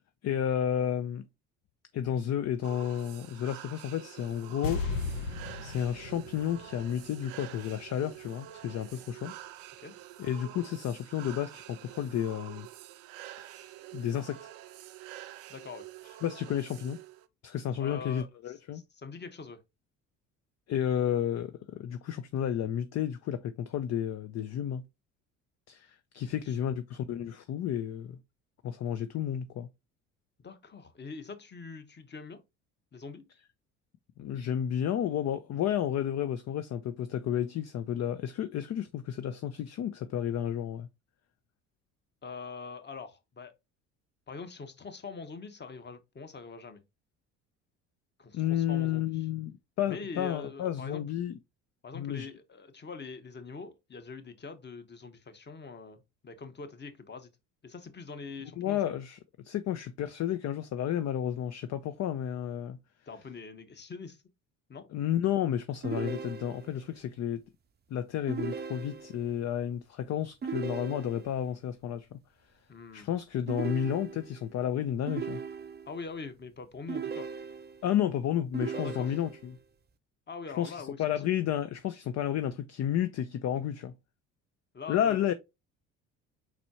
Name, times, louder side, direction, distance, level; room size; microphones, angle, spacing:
voice 1, 0.2-1.2 1.9-4.9 5.6-9.3 10.2-12.7 13.4-13.6 13.9-14.5 16.2-17.0 17.4-18.8 20.7-24.8 25.7-28.2 28.6-29.7 34.2-40.9 48.3-51.4 51.9-52.3 58.6-59.2 59.4-62.8 64.9-67.4 67.9-72.2 72.9-75.4 77.8-79.5 80.6-83.9 84.9-85.3, left 10 dB, 45° left, 0.5 m, -31 dB
sound 1, 2.6-17.3, right 14 dB, 80° right, 0.6 m, -47 dB
sound 2, 4.6-7.8 8.1-8.2, left 4 dB, 90° left, 0.9 m, -37 dB
voice 2, 15.5-15.9 17.8-18.3 18.7-19.6 26.4-26.8 30.4-32.4 32.9-33.3 42.2-43.5 44.3-46.8 48.2-49.3 49.9-51.0 51.8-57.3 57.6-58.8 63.1-64.2 64.7-64.9 72.7-73.1 75.9-77.3 78.7-79.2 80.3-81.2 84.7-85.2, left 4 dB, 30° left, 1.1 m, -43 dB
sound 3, 65.8-66.9 68.3-69.3 70.4-71.5 73.5-74.5 75.1-76.0 76.9-77.9 78.5-79.6, right 6 dB, 25° right, 0.6 m, -38 dB
4.4 x 4.2 x 2.8 m
hypercardioid pair, 65°, 38 cm